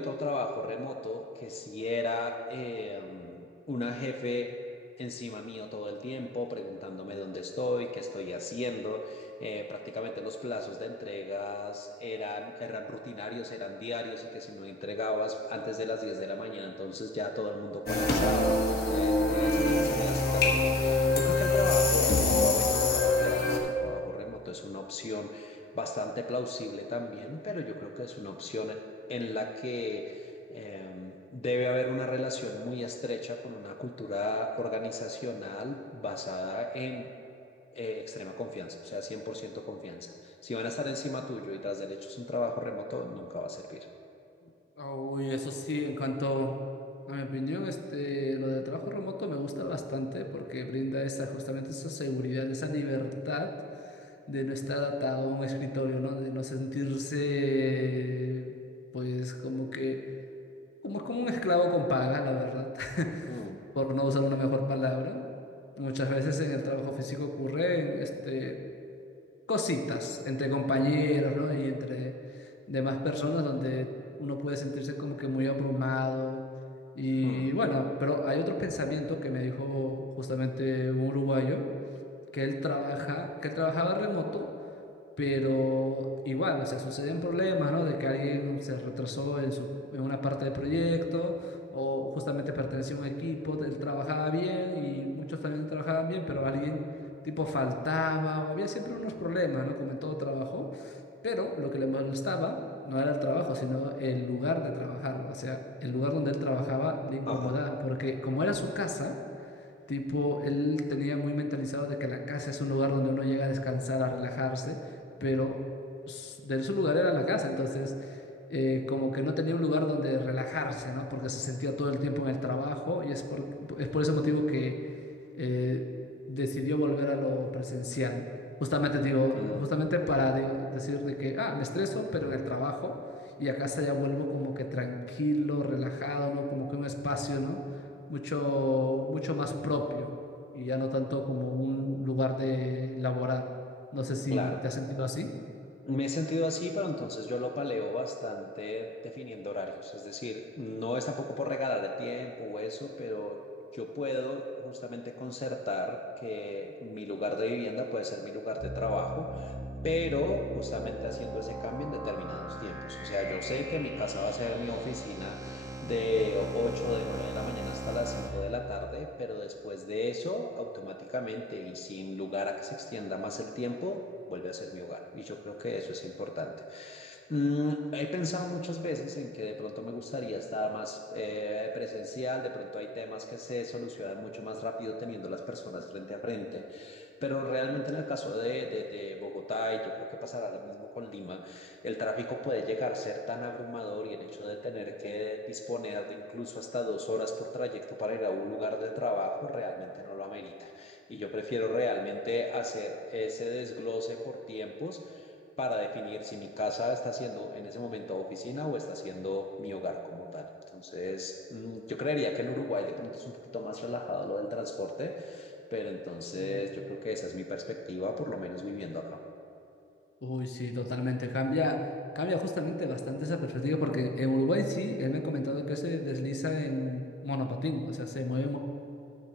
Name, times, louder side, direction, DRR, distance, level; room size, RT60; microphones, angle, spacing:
voice 1, 0.0-4.5 5.0-28.8 29.1-37.1 37.7-43.9 63.3-63.6 77.2-77.5 107.3-107.6 129.4-129.7 144.3-144.6 145.9-153.4 153.7-159.6 159.8-174.0 174.3-205.3 205.6-219.2, left 2 dB, 35° left, 5 dB, 0.4 m, -35 dB
sound 1, 17.9-23.6, left 2 dB, 60° left, 1.4 m, -25 dB
voice 2, 44.8-46.6 47.1-53.5 54.3-58.6 58.9-60.0 60.8-63.4 63.7-65.3 65.8-68.6 69.5-72.1 72.7-73.9 74.2-76.4 77.0-81.7 82.3-84.5 85.2-96.8 97.2-100.9 101.2-102.6 102.8-109.2 109.9-114.9 115.2-115.6 116.1-118.2 118.5-124.8 125.3-125.8 126.3-128.3 128.6-133.0 133.4-137.6 138.1-140.2 140.5-143.5 143.9-145.3 216.4-216.6 220.2-221.8 222.2-228.6, left 1 dB, 75° left, 6 dB, 0.7 m, -30 dB
sound 2, 158.6-168.3, right 1 dB, 15° right, 0.8 m, -39 dB
13.5 x 9.3 x 3.0 m, 2.8 s
head